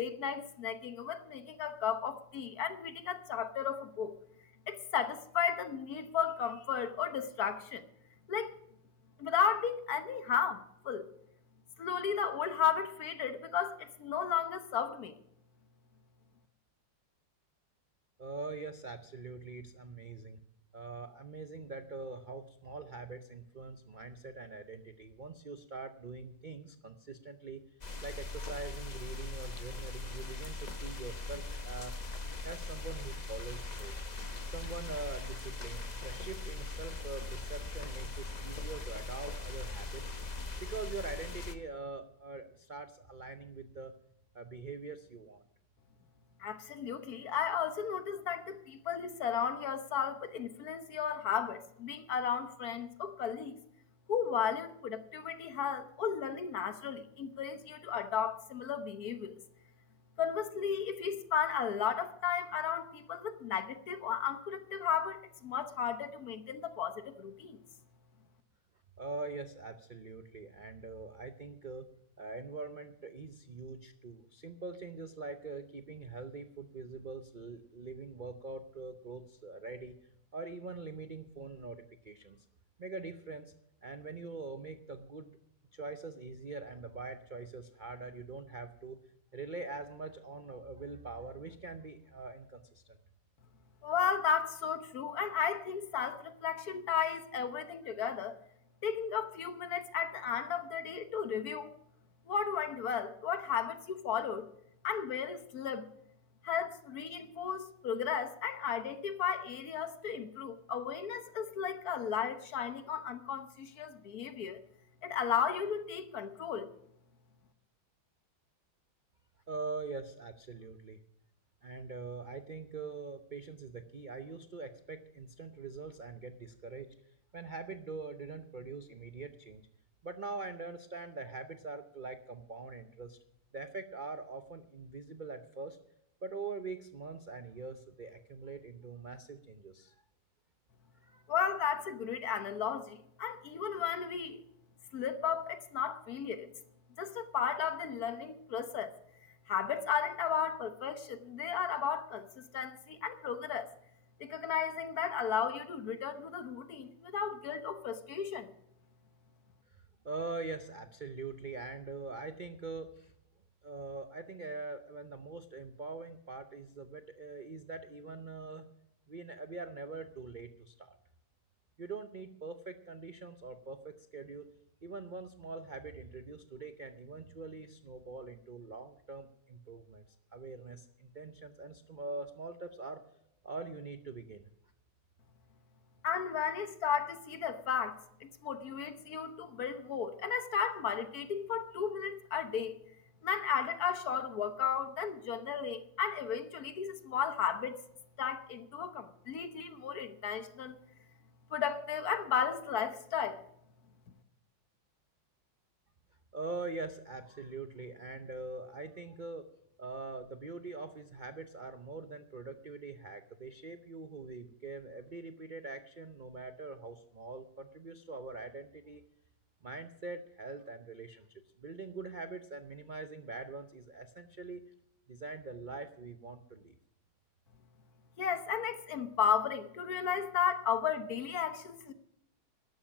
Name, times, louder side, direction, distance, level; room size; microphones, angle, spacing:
voice 1, 0.0-4.2 4.7-7.8 8.3-8.5 9.2-11.1 11.8-15.1 46.4-53.6 54.1-59.4 60.2-67.6 93.8-98.4 98.8-101.7 102.3-104.5 104.8-105.9 106.4-114.6 115.0-116.7 141.3-144.4 144.9-146.5 147.0-148.9 149.5-153.7 154.2-158.5 186.0-192.7 193.2-197.8 198.2-200.8 201.5-203.4 228.2-231.9, left 8 dB, 55° left, 1.4 m, -34 dB
voice 2, 18.2-20.4 20.7-27.6 28.0-32.0 32.4-33.9 34.4-40.1 40.6-43.9 44.3-45.4 69.0-71.9 72.2-80.0 80.3-82.4 82.8-83.5 83.8-85.3 85.7-89.0 89.3-93.0 119.5-121.0 121.6-126.9 127.3-129.7 130.0-133.2 133.5-135.8 136.2-139.9 141.0-141.2 159.7-163.1 163.6-168.7 169.1-171.0 171.8-174.5 174.8-180.0 180.3-183.0 183.4-184.4 206.3-209.5 209.8-219.0 219.6-224.6 225.1-226.7, right 3 dB, 70° right, 0.4 m, -43 dB
sound 1, 27.8-41.6, left 2 dB, 35° left, 0.7 m, -40 dB
12.5 x 12.0 x 6.0 m
omnidirectional pair, 2.1 m